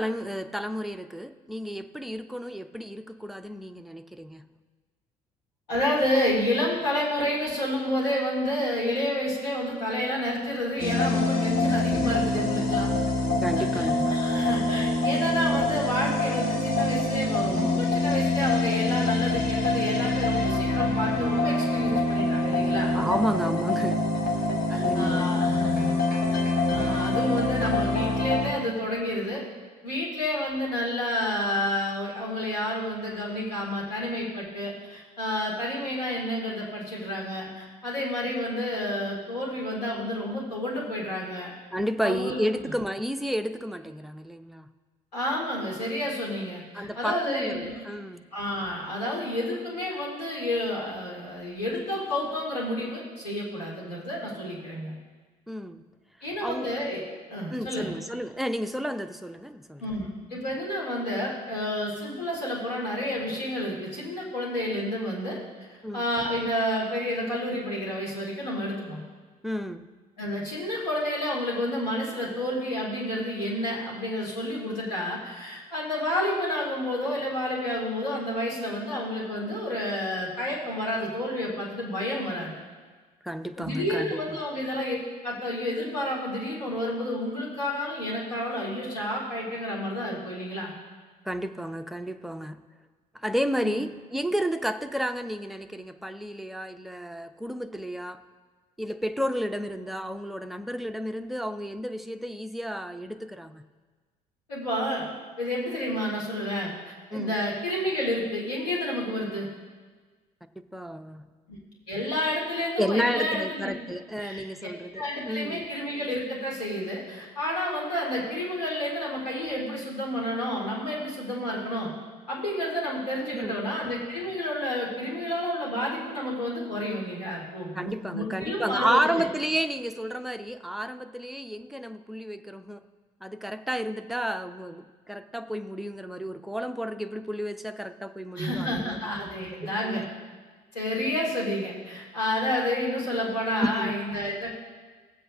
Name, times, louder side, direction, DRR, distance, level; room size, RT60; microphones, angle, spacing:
voice 1, 0.0-4.4 13.4-14.2 22.9-24.0 24.7-25.3 41.7-44.7 46.7-48.2 55.5-55.8 56.4-56.7 57.5-59.8 65.8-66.0 69.4-69.8 83.2-84.4 91.3-92.6 93.1-98.2 98.8-103.6 107.1-107.3 110.7-111.2 112.8-115.6 123.3-123.5 127.7-132.8 133.2-139.0 139.6-140.0 143.6-143.9, equal, ahead, 8 dB, 0.4 m, -31 dB
voice 2, 5.7-12.9 13.6-22.9 24.7-25.9 26.3-29.4 29.8-41.5 42.0-42.4 45.1-47.8 48.3-54.9 56.2-57.0 57.3-57.9 59.8-65.4 65.9-69.0 70.2-82.5 83.6-85.0 85.2-90.7 93.6-93.8 104.5-105.1 105.4-109.5 111.5-111.6 111.9-113.7 114.2-114.4 114.9-121.9 122.3-129.2 138.3-140.0 140.7-144.5, left 1 dB, 80° left, -4 dB, 2.2 m, -30 dB
sound 1, 10.8-28.5, left 2 dB, 45° left, 1.5 m, -25 dB
20.0 x 7.8 x 2.5 m, 1.4 s
figure-of-eight pair, 55°, 21 cm